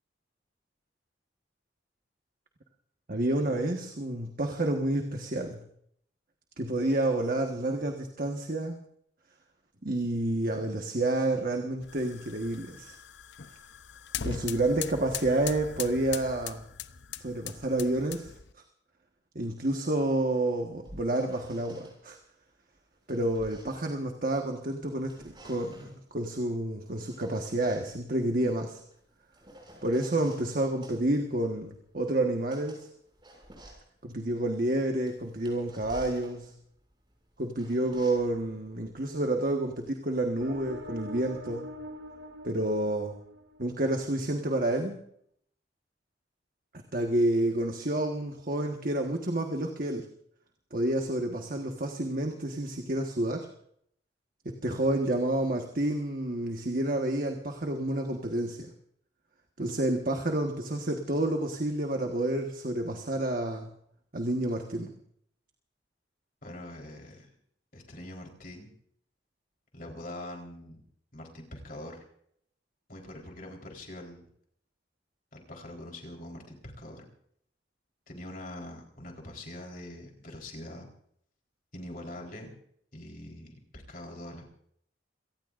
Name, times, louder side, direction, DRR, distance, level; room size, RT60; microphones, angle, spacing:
voice 1, 3.1-5.6 6.6-8.8 9.8-12.9 14.2-16.6 17.2-18.3 19.3-22.2 23.1-28.8 29.8-32.9 34.0-36.5 37.4-41.6 42.4-43.1 43.6-45.0 46.9-50.1 50.7-53.5 54.4-58.7 59.6-63.7 64.1-64.9, right 1 dB, 50° right, 3 dB, 1.5 m, -29 dB
sound 1, 11.8-18.5, left 8 dB, 75° left, 0.8 m, -40 dB
sound 2, 20.7-21.9 22.8-24.6 24.9-26.0 26.8-30.4 30.8-39.9, right 1 dB, 25° right, 6.9 m, -53 dB
sound 3, 40.4-44.0, equal, 70° right, 1.3 m, -44 dB
voice 2, 66.4-67.3 67.7-68.7 69.7-70.8 71.1-72.0 72.9-74.2 75.3-77.0 78.1-80.9 81.7-82.5 82.9-84.4, left 1 dB, 50° left, 1 dB, 4.0 m, -43 dB
27.0 x 18.5 x 2.6 m, 0.69 s
head